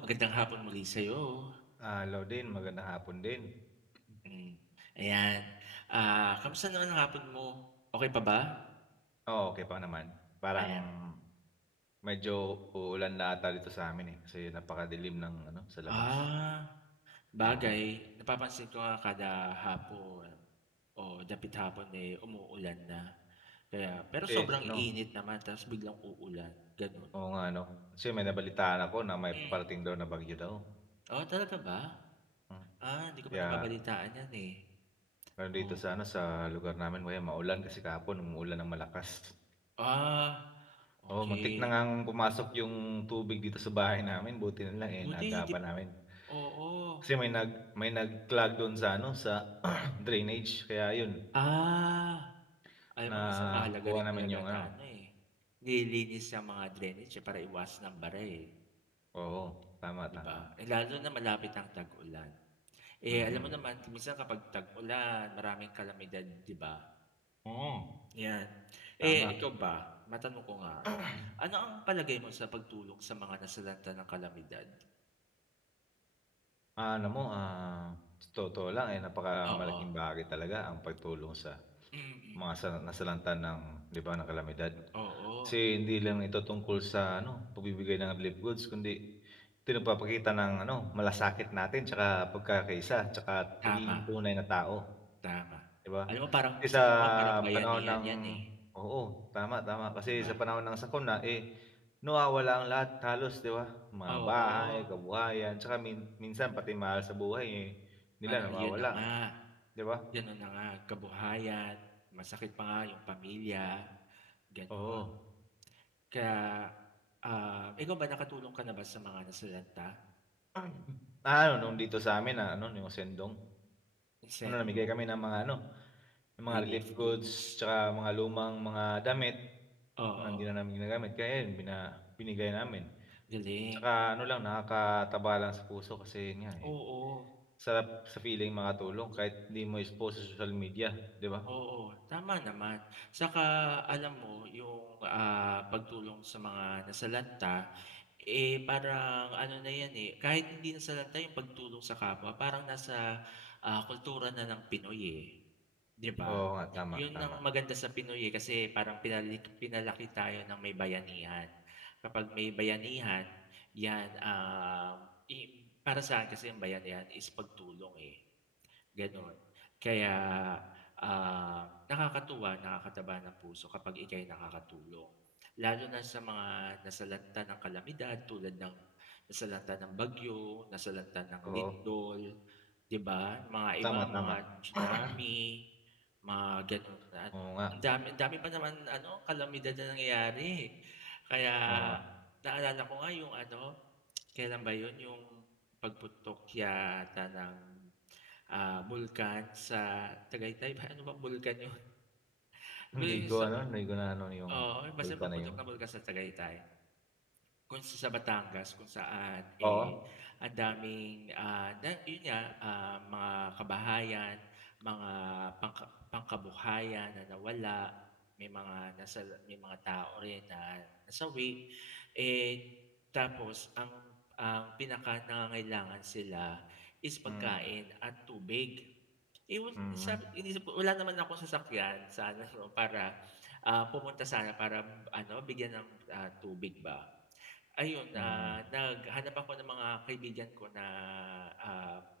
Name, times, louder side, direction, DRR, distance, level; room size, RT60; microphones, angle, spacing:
voice 1, 0.0-1.6 4.2-7.6 7.9-8.6 10.6-10.9 15.9-16.7 17.1-20.4 21.0-27.1 29.3-29.6 31.1-32.0 32.8-34.6 35.5-35.8 39.8-41.7 45.0-45.6 46.3-47.1 51.3-52.3 53.0-55.1 55.6-58.5 60.1-62.3 62.7-66.9 68.1-74.8 79.4-79.9 81.9-82.5 84.9-85.6 93.6-94.1 95.2-95.7 96.1-96.6 97.0-98.4 100.1-100.4 104.1-104.9 108.2-109.4 110.1-111.8 112.1-115.1 115.7-115.8 116.1-116.7 117.2-120.0 124.2-124.9 126.5-127.6 130.0-130.6 133.1-133.9 136.6-137.3 141.4-155.4 156.0-156.4 156.9-168.2 168.7-175.1 175.4-185.6 186.2-192.0 192.4-193.8 194.4-195.4 195.8-201.8 202.5-203.6 204.5-205.2 205.4-206.6 207.7-209.9 210.2-215.9 216.1-217.9 218.4-222.6 223.1-228.9 229.5-237.1 237.3-242.0, right 4 dB, 35° right, 10 dB, 1.3 m, -39 dB
voice 2, 1.8-3.5 9.3-10.1 10.4-11.2 12.0-15.9 17.4-17.5 24.3-24.8 27.1-27.7 28.0-30.6 32.5-32.7 33.3-33.7 35.4-39.3 41.1-46.4 47.0-51.2 53.1-54.7 59.1-59.5 59.8-60.4 63.1-63.4 67.5-67.9 69.0-69.3 70.8-71.3 76.8-78.0 78.3-81.6 82.0-82.1 82.4-84.8 85.4-89.0 89.3-94.8 95.9-96.1 96.6-98.4 98.7-101.7 102.0-107.7 108.2-109.0 109.8-110.0 114.7-115.1 120.5-120.9 121.2-123.4 124.4-125.6 126.4-129.4 130.2-132.9 133.7-136.7 137.6-141.5 156.3-157.4 181.4-181.7 183.8-184.4 184.7-185.2 187.3-187.8 191.7-192.0 202.9-204.6 205.0-205.6 209.6-209.9 227.3-227.6 229.8-230.2 238.1-238.6, equal, 5° left, 8 dB, 1.8 m, -36 dB
27.5 x 22.0 x 9.5 m, 0.98 s
head